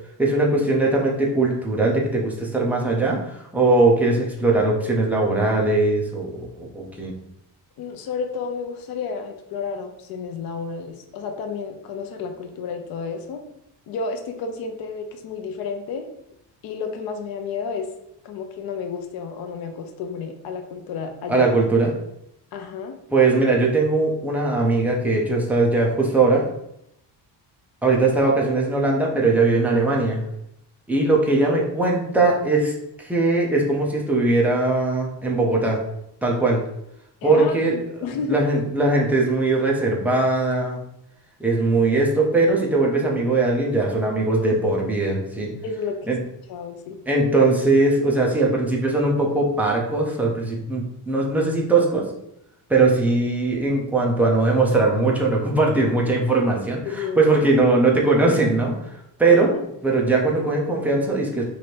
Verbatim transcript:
¿Es una cuestión netamente cultural de que te gusta estar más allá o quieres explorar opciones laborales o, o, o qué? No, sobre todo me gustaría explorar opciones laborales, o sea, también conocer la cultura y todo eso. Yo estoy consciente de que es muy diferente y lo que más me da miedo es como que no me guste o, o no me acostumbre a la cultura A la allá. cultura. Ajá. Pues mira, yo tengo una amiga que de hecho está ya justo ahora, ahorita está de vacaciones en Holanda, pero ella vive en Alemania. Y lo que ella me cuenta es que es como si estuviera en Bogotá, tal cual. Ah, Porque la, gen- la gente es muy reservada, es muy esto, pero si te vuelves amigo de alguien, ya son amigos de por vida, ¿sí? eso es lo que he En- escuchado, sí. Entonces, o sea, sí, al principio son un poco parcos, al principio, no, no sé si toscos, pero sí en cuanto a no demostrar mucho, no compartir mucha información, pues Sí. porque no, no te conocen, ¿no? Pero, pero ya cuando cogen confianza, es que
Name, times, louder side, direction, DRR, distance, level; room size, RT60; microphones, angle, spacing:
voice 1, 0.2-7.1 21.3-21.9 23.1-26.5 27.8-30.2 30.9-32.7 33.0-35.8 36.2-36.6 37.2-37.7 38.1-40.8 41.4-45.5 46.1-46.2 47.1-52.1 52.7-58.7 59.2-59.5 59.8-61.5, right 2 dB, 5° right, -2 dB, 0.4 m, -20 dB
voice 2, 7.8-13.4 13.9-16.1 16.6-17.9 18.2-21.5 22.5-23.0 31.5-31.6 37.2-38.4 45.6-46.1 46.5-47.0 56.8-57.2 59.3-59.4, left 5 dB, 55° left, 5 dB, 0.6 m, -31 dB
3.2 x 2.6 x 4.3 m, 0.80 s
cardioid pair, 175°, 44 cm